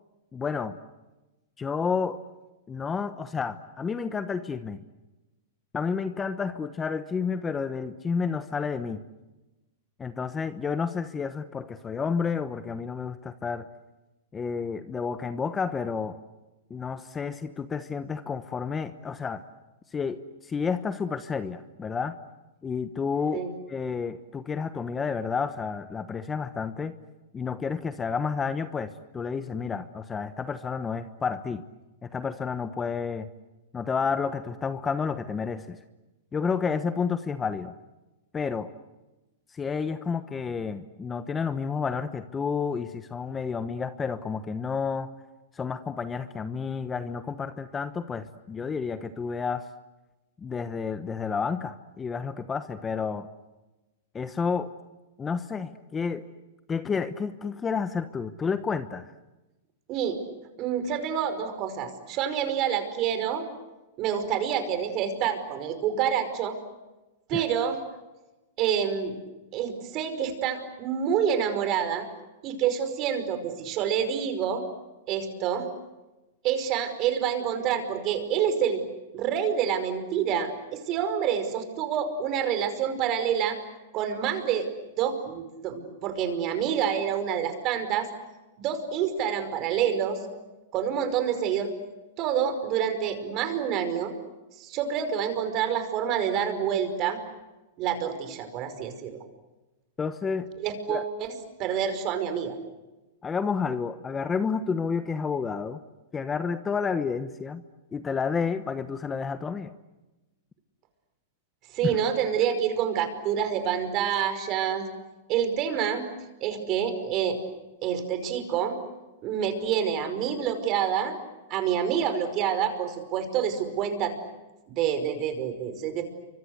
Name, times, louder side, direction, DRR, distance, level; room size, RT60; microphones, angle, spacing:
voice 1, 0.3-0.8 1.6-2.2 2.7-4.8 5.7-9.0 10.0-13.7 14.3-16.2 16.7-19.4 19.9-22.2 22.6-23.4 23.7-26.9 27.3-31.6 32.0-33.3 33.7-35.8 36.3-37.7 38.3-38.7 39.5-45.1 45.5-49.7 50.4-53.3 54.1-54.7 55.2-56.3 56.7-59.1 67.3-67.4 100.0-100.5 100.9-101.0 103.2-105.8 106.1-107.6 107.9-109.7 111.8-111.9, left 5 dB, 15° left, 11 dB, 1.1 m, -30 dB
voice 2, 59.9-60.2 60.6-63.5 64.0-66.5 67.3-67.8 68.6-69.2 69.5-72.1 72.4-74.6 75.1-75.7 76.4-78.8 79.1-83.6 83.9-84.7 85.0-88.1 88.6-90.2 90.7-91.7 92.2-94.1 94.6-97.2 97.8-99.2 100.6-101.3 101.6-102.6 111.7-114.8 115.3-116.1 116.4-117.4 117.8-118.8 119.2-121.2 121.5-124.1 124.7-126.0, right 8 dB, 35° right, 9 dB, 5.2 m, -27 dB
29.5 x 25.0 x 8.1 m, 1.1 s
hypercardioid pair, 140°, 0 cm